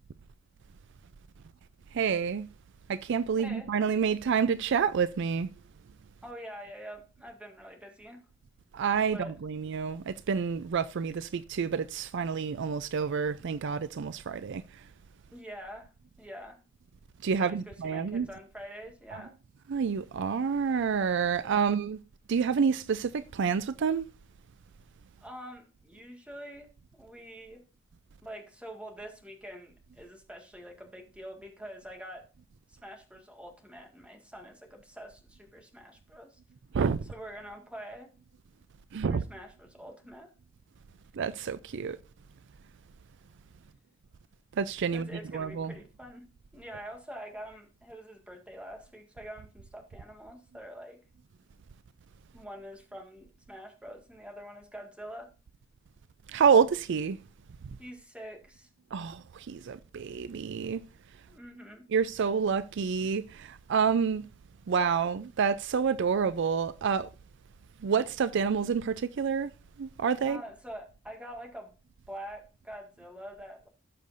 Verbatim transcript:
Hey, I can't believe you Hey. finally made time to chat with me. Oh yeah, yeah, yeah. I've been really busy. I don't What? blame you. It's been rough for me this week too, but it's finally almost over. Thank God it's almost Friday. Yeah, yeah. Do you have Getting any to go see my kids plans? on Fridays. Yeah. Oh, you are. Um, do you have any specific plans with them? Um, usually we like so well this weekend is especially like a big deal because I got Smash Bros. Ultimate and my son is like obsessed with Super Smash Bros. So we're gonna play Super Smash Bros. Ultimate. That's so cute. That's It's, genuinely it's gonna be adorable. pretty fun. Yeah, I also I got him. It was his birthday last week, so I got him some stuffed animals that are like one is from Smash Bros. And the other one is Godzilla. How old is he? He's six. Oh, he's a baby. Mm-hmm. You're so lucky. Um, wow, that's so adorable. Uh, what stuffed animals in particular are they? Uh, so I got like a black Godzilla that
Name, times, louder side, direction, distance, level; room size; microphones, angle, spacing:
voice 1, 1.9-2.5 2.9-5.5 8.7-14.9 17.2-18.3 19.1-19.2 19.7-22.0 22.3-24.0 36.7-37.0 38.9-39.2 41.1-42.0 44.6-45.7 56.3-57.2 57.6-57.8 58.9-60.8 61.9-64.3 64.7-67.1 67.8-69.5 69.8-70.4, right 6 dB, 60° right, 0.4 m, -28 dB
voice 2, 6.2-8.2 9.0-9.3 15.3-15.9 16.2-16.6 17.4-19.3 21.6-21.8 25.2-26.7 26.9-27.6 28.2-32.3 32.7-36.4 37.1-38.1 38.9-40.3 44.9-46.2 46.5-51.0 52.3-55.3 57.8-58.7 61.3-61.9 70.3-71.7 72.1-73.7, equal, 5° right, 1.8 m, -45 dB
17.0 x 6.5 x 2.6 m
head